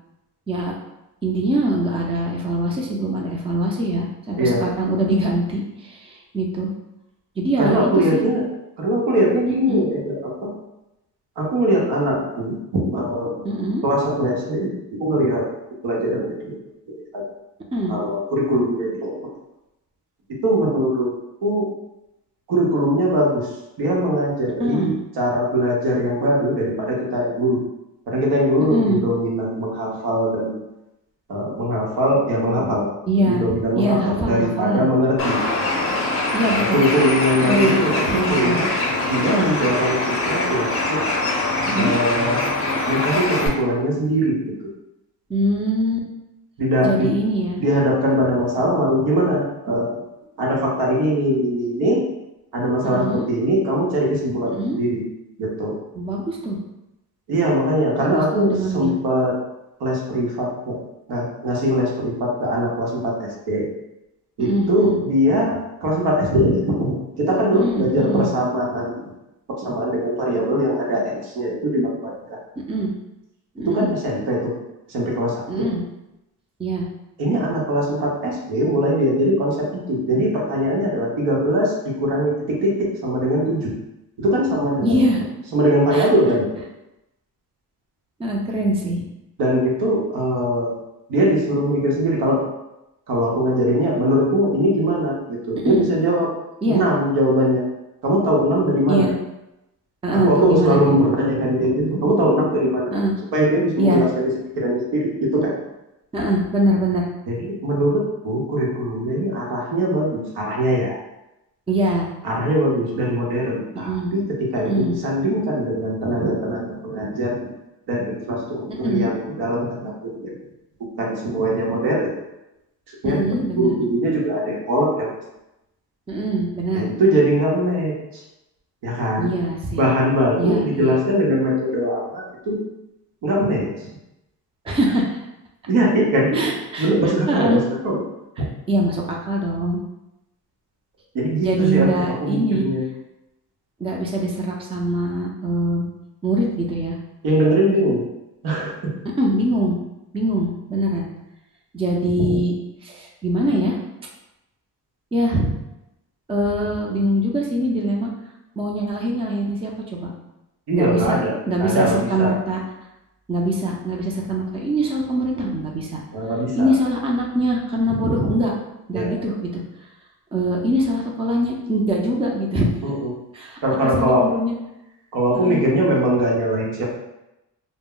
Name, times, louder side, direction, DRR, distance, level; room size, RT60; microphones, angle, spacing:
voice 1, 1.2-6.7 7.4-8.2 9.5-9.8 13.4-13.8 17.7-18.0 24.6-24.9 28.7-29.0 33.1-33.4 33.8-34.9 36.3-36.8 37.5-37.8 38.1-38.6 39.3-39.5 41.7-42.0 45.3-46.1 46.8-47.6 52.8-53.2 54.5-54.8 56.0-56.6 58.0-58.9 64.4-65.0 67.5-68.3 72.7-72.9 73.6-73.9 75.5-75.8 76.6-76.9 84.8-85.2 85.9-86.1 88.2-89.0 95.6-95.9 96.6-96.8 98.9-99.1 100.0-101.0 102.9-103.1 103.8-104.0 106.1-107.1 111.7-112.1 113.7-114.1 114.7-115.0 118.7-119.1 123.0-123.8 126.1-126.8 129.2-129.9 130.4-131.0 134.6-135.2 136.3-136.9 137.3-137.6 138.4-139.8 141.4-142.7 143.8-145.9 146.2-147.0 149.2-149.8 150.1-151.1 151.7-152.5 152.8-153.8 155.1-155.5 156.3-158.1 158.6-160.1 160.7-161.2 161.5-162.6 163.3-166.0 166.6-168.5 168.9-169.6 170.3-172.7 173.3-173.6 173.9-174.5 175.3-175.6, right 1 dB, 15° right, -1 dB, 0.4 m, -22 dB
voice 2, 7.6-8.4 8.8-10.5 11.4-13.4 13.8-14.7 15.0-15.4 15.8-16.6 16.9-17.2 17.9-19.1 20.4-21.1 21.4-21.7 22.5-23.5 23.8-27.6 28.1-30.6 31.3-32.9 33.2-35.4 36.6-38.7 39.1-41.0 41.7-42.4 42.9-44.4 46.6-47.1 47.6-50.0 50.4-52.0 52.5-55.0 55.4-55.7 57.3-59.3 59.8-60.8 61.1-63.7 64.4-66.9 67.2-69.0 69.6-72.4 73.7-74.5 74.9-75.7 77.2-83.7 84.2-85.1 85.5-86.5 89.4-90.8 91.1-92.4 93.1-96.3 96.7-97.6 98.0-99.1 100.1-103.0 103.3-104.3 104.6-105.5 107.3-111.0 112.2-117.5 117.9-120.3 121.0-122.1 123.0-125.1 126.7-127.9 128.8-129.3 129.8-132.6 133.2-133.7 135.7-138.0 141.1-142.8 147.2-148.0 148.4-148.9 152.2-152.4 160.7-161.3 161.6-162.4 166.1-166.7 168.9-169.2 172.8-172.9 173.6-174.3 175.1-176.9, equal, 85° right, -2 dB, 0.8 m, -21 dB
Bird, 35.2-43.5, left 2 dB, 35° left, 0.6 m, -23 dB
2.1 x 2.1 x 3.7 m, 0.91 s
cardioid pair, 95°, 38 cm